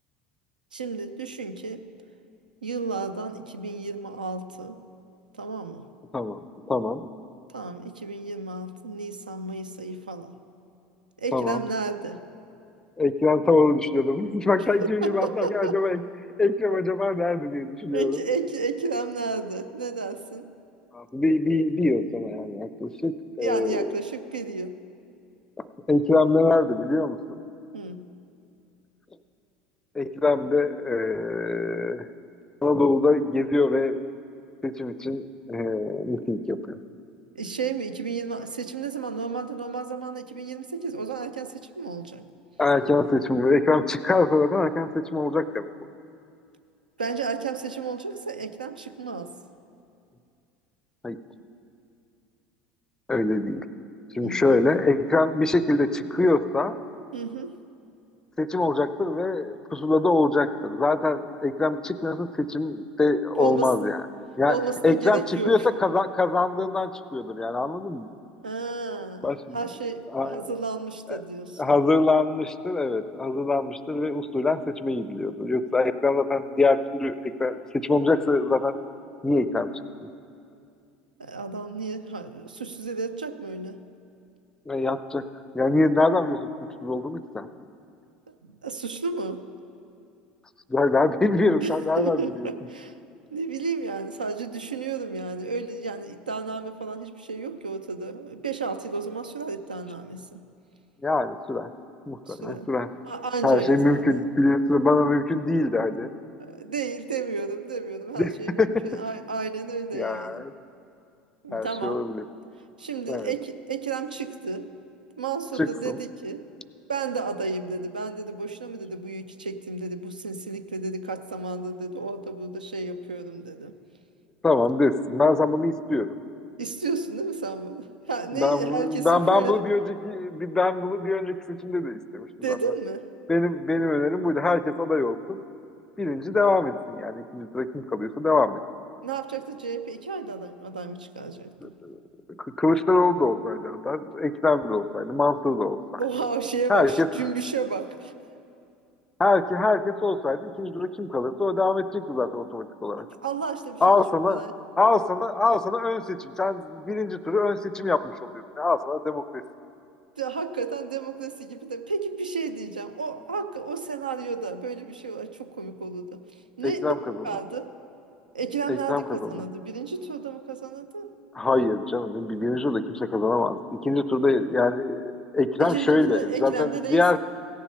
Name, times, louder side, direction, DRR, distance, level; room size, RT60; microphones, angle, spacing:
voice 1, 0.7-1.9 2.6-4.8 5.4-5.9 7.5-10.4 11.2-12.2 15.0-15.7 17.9-20.5 23.4-24.8 27.7-28.1 37.4-42.3 47.0-49.3 54.2-54.6 57.1-57.6 63.4-63.9 64.5-65.7 68.4-71.7 81.2-83.8 88.5-89.5 91.6-92.9 93.3-100.4 102.3-102.7 103.0-104.2 106.4-110.4 111.4-112.0 112.8-114.7 115.2-116.5 116.9-123.7 126.6-129.6 132.4-133.1 139.0-141.7 146.0-148.1 153.0-154.0 154.2-154.5 160.2-166.2 166.6-167.0 167.2-167.7 168.3-171.1 175.6-177.2, right 4 dB, 80° right, 11 dB, 0.4 m, -32 dB
voice 2, 6.7-7.1 11.3-11.6 13.0-16.0 16.4-18.2 20.9-23.9 25.9-27.2 30.0-32.1 32.6-34.0 34.6-36.8 42.6-45.6 51.0-51.2 53.1-53.7 54.1-56.8 58.4-64.0 64.4-64.6 64.8-68.1 69.2-69.6 70.1-70.5 71.1-71.2 71.6-78.7 79.2-79.7 84.7-85.2 85.5-86.5 86.8-87.5 90.7-92.5 101.0-101.7 102.1-102.9 103.4-106.1 108.2-108.3 108.6-108.7 109.9-110.5 111.5-112.2 113.1-113.3 115.6-116.0 124.4-126.1 128.3-132.6 133.3-135.4 136.0-138.6 141.6-142.0 142.3-146.0 146.7-147.1 149.2-153.1 153.8-154.4 154.8-159.4 166.6-167.0 168.7-169.3 171.4-177.2, left 3 dB, 15° left, 13 dB, 0.5 m, -24 dB
16.5 x 7.1 x 5.4 m, 2.5 s
figure-of-eight pair, 70°, 5 cm